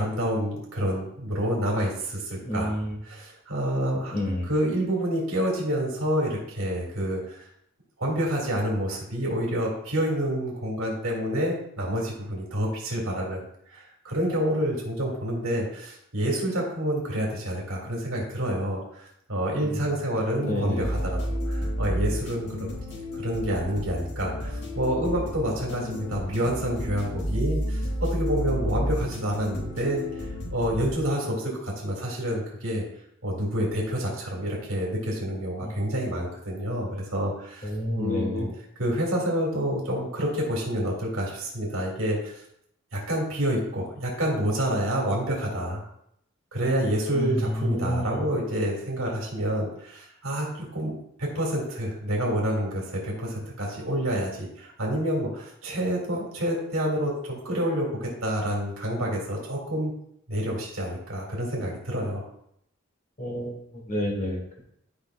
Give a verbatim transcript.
아름다운 그런 으로 남아 있었을까? 음. 아 음. 그 일부분이 깨어지면서 이렇게 그 완벽하지 않은 모습이 오히려 비어 있는 공간 때문에 나머지 부분이 더 빛을 발하는 그런 경우를 종종 보는데 '예술 작품은 그래야 되지 않을까.' 그런 생각이 들어요. 어 음. '일상생활은 네. 완벽하더라도 어 예술은 그런 그런 게 아닌 게 아닐까.' 뭐 음악도 마찬가지입니다. 미완성 교향곡이 어떻게 보면 완벽하지도 않았는데 어 연주도 할 수 없을 것 같지만 사실은 그게 어 누구의 대표작처럼 이렇게 느껴지는 경우가 굉장히 많거든요. 그래서 오 음 네네. 그 회사 생활도 좀 그렇게 보시면 어떨까 싶습니다. 이게 약간 비어 있고 약간 모자라야 완벽하다. 그래야 예술 음. 작품이다라고 이제 생각을 하시면 아 쪼끔 백 퍼센트 내가 원하는 것에 백 퍼센트까지 올려야지 아니면 뭐 '최도 최대한으로 좀 끌어올려 보겠다.'라는 강박에서 쪼끔 내려오시지 않을까 그런 생각이 들어요. 어 네네. 그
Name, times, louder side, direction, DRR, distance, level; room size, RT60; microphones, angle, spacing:
voice 1, 0.0-2.7 3.0-4.1 4.4-7.4 8.0-13.4 13.7-22.7 23.1-30.0 30.5-32.8 33.2-37.7 38.0-38.5 38.8-42.4 42.9-45.8 46.5-50.9 51.2-59.9 60.3-62.3, equal, 75° right, -2 dB, 2.0 m, -28 dB
voice 2, 2.4-2.9 4.1-4.5 19.6-19.8 20.5-20.9 35.6-35.9 37.6-38.5 47.1-48.3 63.2-64.6, equal, 35° left, 0 dB, 1.3 m, -29 dB
sound 1, 20.8-30.9, equal, 80° left, 2.3 m, -31 dB
11.5 x 5.2 x 2.3 m, 0.74 s
head